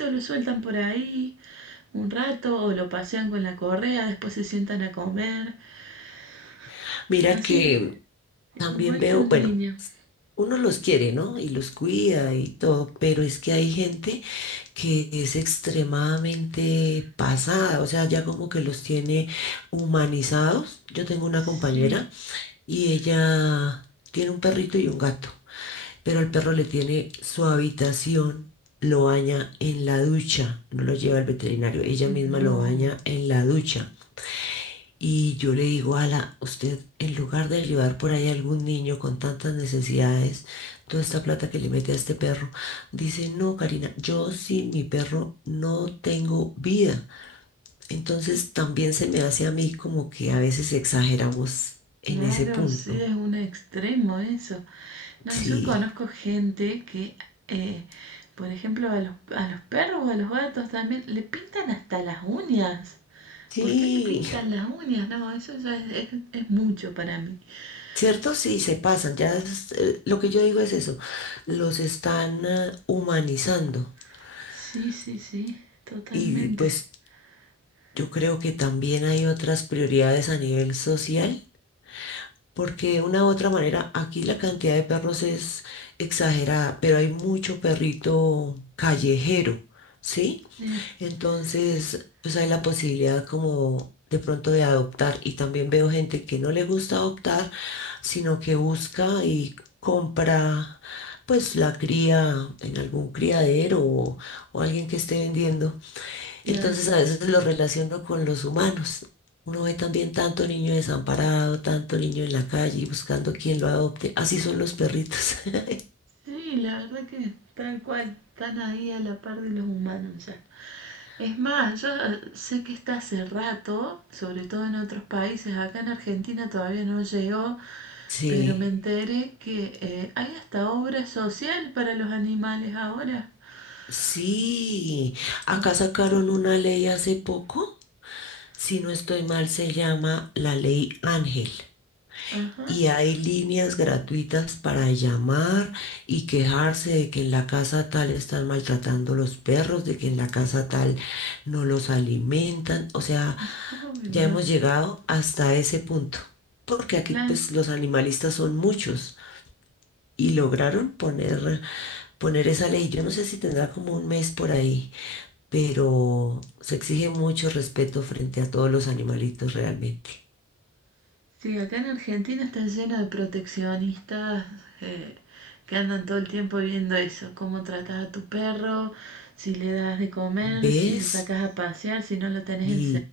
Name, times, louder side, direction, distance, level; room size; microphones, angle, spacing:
voice 1, 0.0-6.7 7.3-7.7 8.7-9.7 21.4-22.0 32.0-32.9 52.1-57.1 57.5-68.0 74.5-75.6 75.9-76.7 90.6-90.8 106.4-106.8 116.3-134.2 135.5-135.7 142.3-142.7 153.8-154.4 157.1-157.4 171.4-183.0, right 2 dB, 65° right, 0.5 m, -29 dB
voice 2, 6.7-7.9 8.6-9.5 10.4-23.8 24.1-28.5 28.8-33.9 34.2-47.4 47.9-51.7 52.0-53.0 55.3-55.8 63.5-64.4 68.0-73.9 74.2-74.8 76.1-76.8 77.9-81.4 81.9-82.3 82.6-89.6 90.0-90.4 90.7-99.5 99.8-109.0 109.5-115.8 121.1-121.2 128.1-128.6 133.9-137.7 138.0-141.6 142.1-156.3 156.7-159.4 160.2-165.3 165.5-170.2 180.4-181.2 182.6-183.0, left 4 dB, 55° left, 0.4 m, -24 dB
2.2 x 2.1 x 2.8 m
head